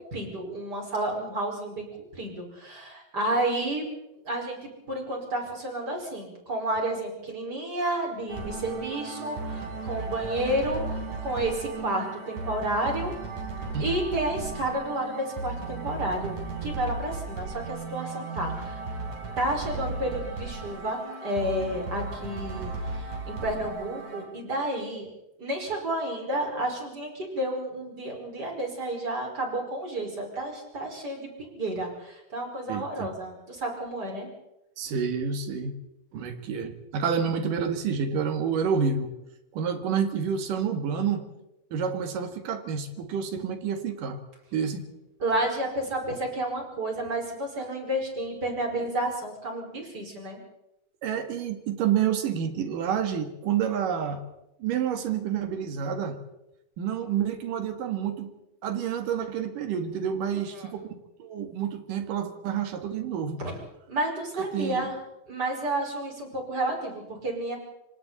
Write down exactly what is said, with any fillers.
Comprido, uma sala um hallzinho bem comprido. Aí, a gente, por enquanto, tá funcionando assim, com uma areazinha pequenininha de, de serviço, com banheiro, com esse quarto temporário e tem a escada do lado desse quarto temporário, que vai lá pra cima. Só que a situação tá, tá chegando o período de chuva é, aqui em Pernambuco, e daí nem chegou ainda, a chuvinha que deu um, um, dia, um dia desse aí já acabou com o gesso, tá, tá cheio de pingueira, tá uma coisa Eita. horrorosa. Tu sabe como é, né? Sei, eu sei como é que é. Na casa da minha mãe também era desse jeito, era, era horrível. Quando, quando a gente viu o céu nublando, eu já começava a ficar tenso, porque eu sei como é que ia ficar. Esse... Laje, a pessoa pensa que é uma coisa, mas se você não investir em impermeabilização, fica muito difícil, né? É, e, e também é o seguinte, laje, quando ela... mesmo ela sendo impermeabilizada, não, meio que não adianta muito, adianta naquele período, entendeu? Mas se for por muito, muito tempo, ela vai rachar tudo de novo. Mas tu sabia, mas eu acho isso um pouco relativo, porque minha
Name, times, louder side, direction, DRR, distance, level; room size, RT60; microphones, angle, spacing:
voice 1, 0.1-3.8 4.3-10.8 11.2-13.1 13.8-16.3 16.6-18.8 19.4-25.1 25.4-34.3 45.2-50.4 60.3-60.7 63.4-63.5 63.9-64.9 65.3-67.6, right 1 dB, 25° right, 1 dB, 5.5 m, -31 dB
sound 1, 8.3-24.3, right 3 dB, 55° right, 5.0 m, -35 dB
voice 2, 32.7-33.1 34.8-35.8 36.1-39.1 39.5-41.3 41.7-44.2 44.5-44.8 51.0-54.2 54.6-56.2 56.8-58.3 58.6-60.9 61.2-63.4 64.4-64.9, right 7 dB, 70° right, 7 dB, 3.3 m, -29 dB
27.0 x 24.5 x 4.2 m, 0.89 s
omnidirectional pair, 4.0 m